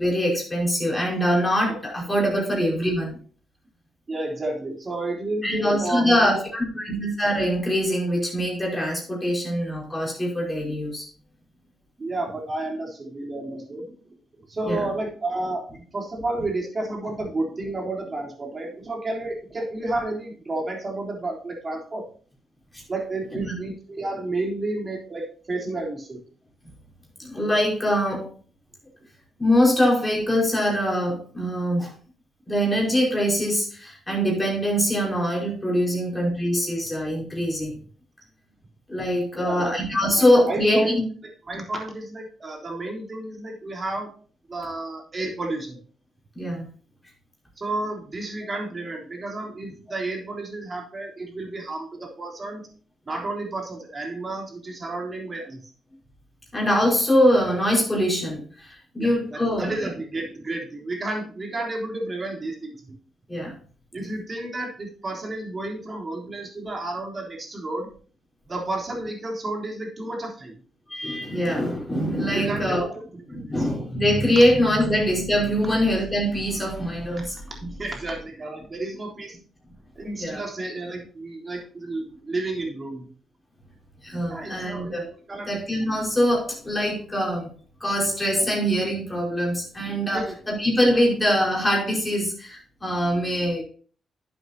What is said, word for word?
very expensive and uh, not affordable for everyone. Yeah, exactly. So it will And be also um, the fuel prices are increasing, which make the transportation uh, costly for daily use. yeah, but I understood, really understood. So, Yeah. like, uh, first of all, we discuss about the good thing about the transport, right? So, can we can you have any drawbacks about the tra- like transport, like that which, which we are mainly make like facing an issue? Like uh, most of vehicles are uh, uh, the energy crisis and dependency on oil producing countries is uh, increasing. Like Yeah, uh, but and my, also my point is creating. like my point is like uh, the main thing is like we have the air pollution. Yeah. So this we can't prevent because of if the air pollution is happen, it will be harm to the persons, not only persons, animals which is surrounding by us. And also uh, noise pollution Yeah, due that, that to. is a big great, great thing. We can't we can't able to prevent these things. Yeah. If you think that if person is going from one place to the around the next road, the person vehicle sound is like too much of high. Yeah, We like can't uh, able to prevent this. they create noise that disturb human health and peace of mind also. Exactly, correct. There is no peace instead Yeah. of say uh, like like living in room. Uh, Yeah, it's not and uh, we can't. that can also like uh, cause stress and hearing problems, and uh, the people with the heart disease uh, may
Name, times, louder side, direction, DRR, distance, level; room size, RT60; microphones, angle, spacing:
voice 1, 0.0-3.2 5.4-11.0 14.6-14.9 22.7-22.8 23.3-23.5 27.2-28.3 29.4-31.9 32.5-37.8 38.9-41.0 46.3-46.6 56.5-59.9 63.3-63.5 70.9-72.9 73.3-77.7 80.2-80.4 84.0-85.1 85.5-87.5 87.8-93.6, equal, 15° left, -3 dB, 5.1 m, -23 dB
voice 2, 4.1-6.3 12.0-13.8 14.5-22.0 22.9-26.2 39.3-39.7 40.5-40.9 41.5-44.1 44.5-45.8 47.6-52.6 53.1-55.6 59.0-62.7 63.9-67.9 68.5-70.5 72.3-72.8 73.3-73.7 77.5-79.4 80.0-83.1 84.3-85.0 85.3-85.5 90.1-90.4, right 2 dB, 35° right, 0 dB, 3.6 m, -31 dB
11.5 x 7.9 x 2.9 m, 0.42 s
cardioid pair, 95°, 0 cm